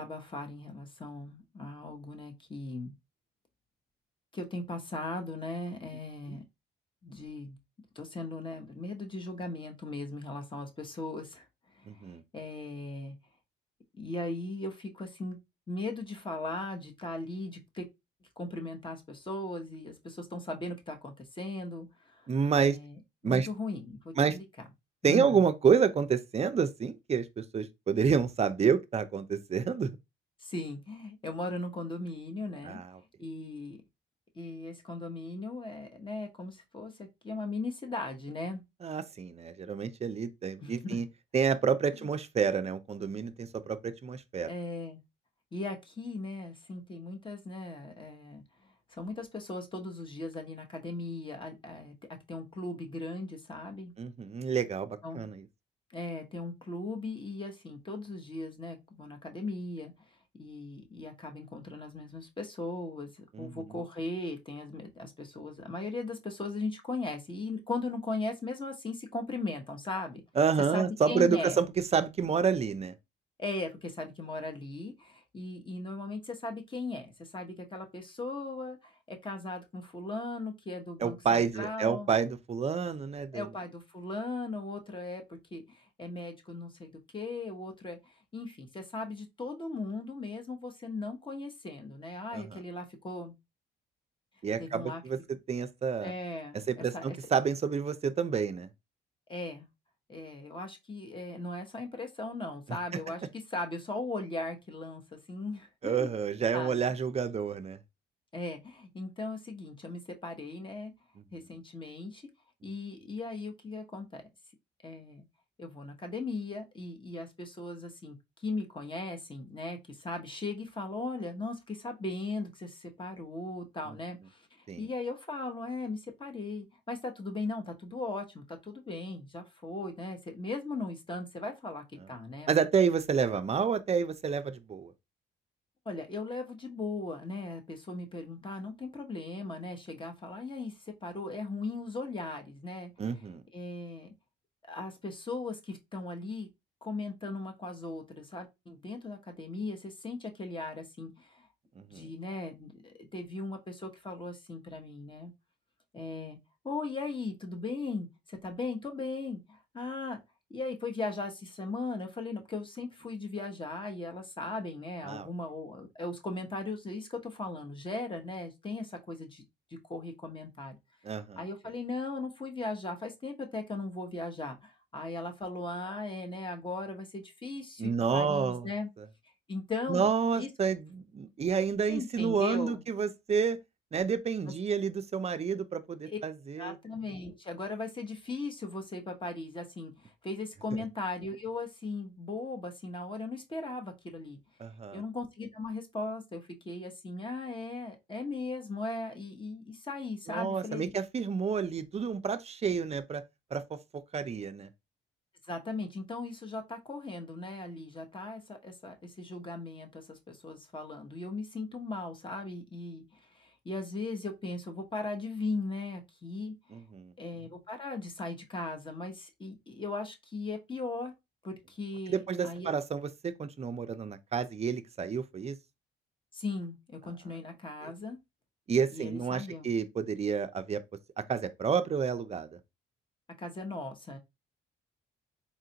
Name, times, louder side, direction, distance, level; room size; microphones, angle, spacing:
voice 1, 0.0-2.9 4.3-6.4 7.0-7.6 7.9-11.4 11.8-13.1 14.0-15.4 15.7-17.9 18.4-22.3 22.6-24.7 25.0-25.4 30.4-32.8 33.2-33.8 34.3-38.6 40.6-41.1 41.9-42.1 44.4-45.0 45.5-51.9 52.3-53.9 55.0-55.3 55.9-59.9 60.4-70.2 70.7-71.6 73.4-82.1 83.3-93.3 94.6-95.0 96.0-97.2 99.3-99.7 100.1-103.2 103.5-106.1 106.5-106.8 108.3-110.9 111.3-112.2 112.6-114.2 114.8-115.2 115.6-118.2 118.4-132.5 135.9-140.7 141.0-142.9 143.5-144.1 144.7-146.5 146.8-151.5 151.9-155.3 155.9-156.4 156.6-160.2 160.5-169.4 169.9-170.8 171.4-178.9 179.5-180.1 180.3-180.5 181.9-182.8 186.1-186.2 186.6-194.4 194.9-201.0 205.5-216.5 217.2-221.1 221.4-222.7 226.3-228.2 228.9-229.7 233.4-234.2, left 3 dB, 25° left, 0.9 m, -38 dB
voice 2, 11.9-12.2 22.3-22.8 23.2-23.5 24.2-24.4 25.0-30.0 32.6-32.9 38.8-41.1 41.3-44.5 54.0-55.4 63.3-63.8 70.4-71.7 71.9-72.9 81.0-83.5 92.3-92.6 94.4-95.2 95.5-96.1 96.7-98.7 105.8-107.8 124.7-124.9 132.5-134.9 143.0-143.4 151.8-152.1 165.0-165.3 171.0-171.4 177.8-178.7 179.9-183.6 183.9-186.8 194.6-195.0 200.3-203.2 203.5-203.8 204.1-204.7 216.7-217.1 222.1-225.6 227.8-227.9 228.7-230.8 231.3-232.6, right 6 dB, 30° right, 0.4 m, -29 dB
4.2 x 2.4 x 2.8 m
cardioid pair, 90°, 20 cm